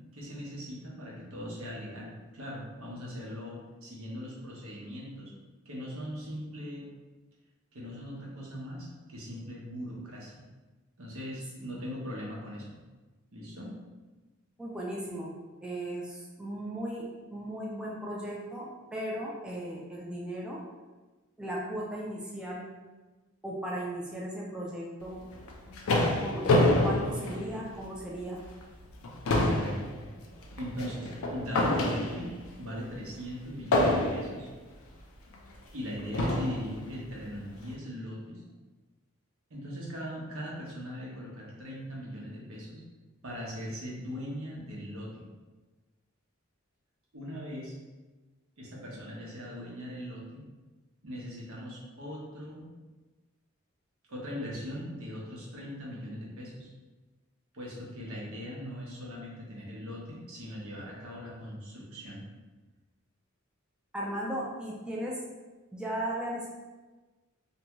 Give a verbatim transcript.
¿Qué se necesita para que todo sea legal? Claro, vamos a hacerlo siguiendo los procedimientos, que no son simple, que no son otra cosa más que simple burocracia. Entonces, no tengo problema con eso. ¿Listo? Muy buenísimo. Es muy, muy buen proyecto, pero eh, el dinero, la cuota inicial o para iniciar ese proyecto, ¿cuánto sería? ¿Cómo sería? Entonces, un terreno vale trescientos millones de pesos y la idea es dividir el terreno en diez lotes. Entonces, cada, cada persona debe colocar treinta millones de pesos para hacerse dueña del lote. Una vez esta persona ya sea dueña del lote, necesitamos otro, otra inversión de otros treinta millones de pesos, puesto que la idea no es solamente tener el lote, sino llevar a cabo la construcción. Armando, ¿y tienes ya realizado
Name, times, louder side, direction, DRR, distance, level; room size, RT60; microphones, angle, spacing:
voice 1, 0.1-5.3 5.7-6.9 7.7-10.4 11.0-12.8 13.3-13.8 29.4-29.8 30.6-34.5 35.7-38.4 39.5-42.8 43.2-45.2 47.1-47.8 48.6-50.4 51.0-52.7 54.1-56.7 57.5-62.2, equal, 85° right, -4 dB, 0.8 m, -40 dB
voice 2, 14.6-15.3 15.6-20.6 21.4-22.7 23.4-25.2 26.2-28.4 63.9-65.2 65.7-66.5, right 1 dB, 5° right, -4 dB, 0.3 m, -36 dB
sound 1, 25.3-28.0 28.4-28.6 28.9-32.5 33.7-34.5 35.3-35.4 36.1-36.7, left 1 dB, 85° left, 0.4 m, -27 dB
2.6 x 2.2 x 2.9 m, 1.2 s
head